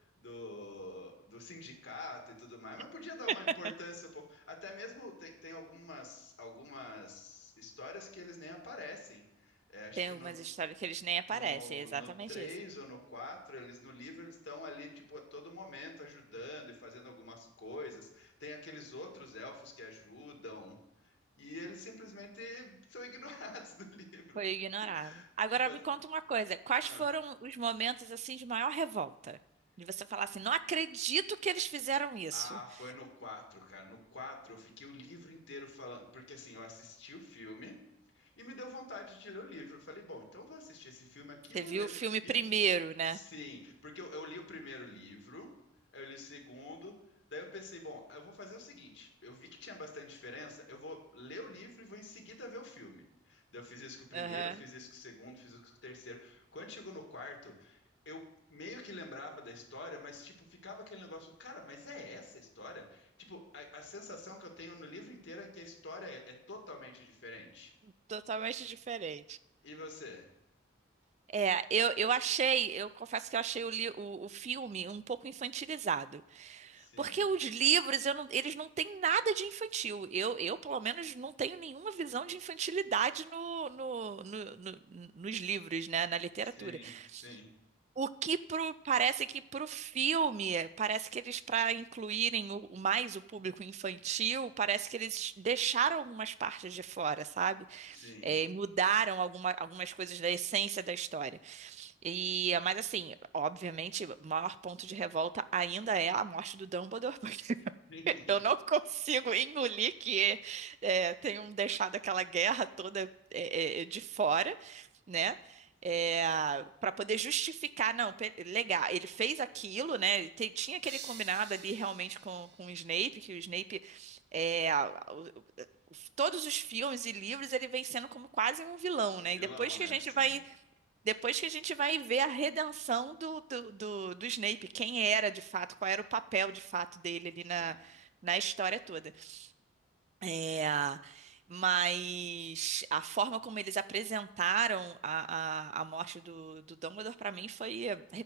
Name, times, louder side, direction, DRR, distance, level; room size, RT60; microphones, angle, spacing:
voice 1, 0.2-10.3 11.3-20.8 21.0-24.4 25.0-25.3 25.6-25.8 26.8-27.0 32.3-37.8 38.2-42.4 43.1-45.5 45.9-47.0 47.3-57.8 58.1-58.2 58.5-67.7 69.6-70.3 76.8-77.2 86.5-86.9 87.2-87.5 97.9-98.3 107.9-108.1 115.9-116.1 129.1-130.4 137.5-137.8, left 2 dB, 70° left, 2 dB, 2.1 m, -47 dB
voice 2, 10.0-12.5 24.4-25.1 25.4-29.4 29.8-32.6 41.5-43.2 54.1-54.6 68.1-69.4 71.3-87.3 88.0-107.6 108.1-125.3 125.6-125.7 125.9-130.5 131.1-139.5 140.2-148.2, right 7 dB, 35° right, 15 dB, 0.3 m, -34 dB
sound 1, 120.8-123.6, right 9 dB, 55° right, 0.7 m, -50 dB
10.0 x 5.7 x 7.7 m, 0.84 s
head